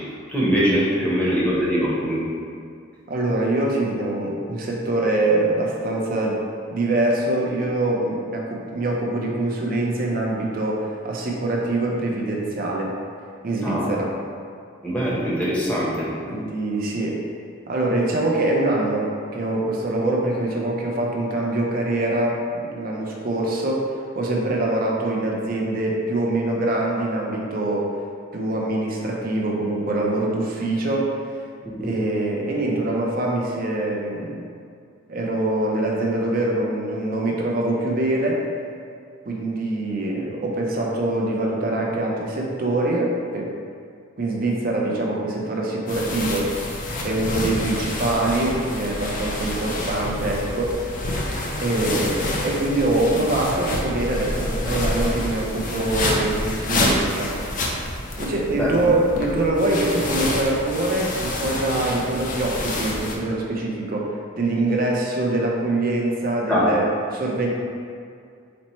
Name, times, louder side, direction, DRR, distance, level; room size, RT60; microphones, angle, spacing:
voice 1, 0.3-2.2 13.6-13.9 14.8-16.1 31.6-31.9 51.8-52.0 58.6-58.9 66.5-66.6, equal, 5° left, -7 dB, 0.7 m, -22 dB
voice 2, 3.1-6.4 6.7-12.9 13.4-14.1 16.2-17.2 17.7-23.8 24.1-27.9 28.3-31.1 31.8-34.4 35.1-38.4 39.3-43.5 44.2-46.5 47.0-50.8 51.6-57.3 58.2-67.5, right 2 dB, 45° right, -2 dB, 0.5 m, -24 dB
sound 1, 45.9-63.2, left 1 dB, 40° left, 0.4 m, -28 dB
4.2 x 2.1 x 4.2 m, 2.3 s
head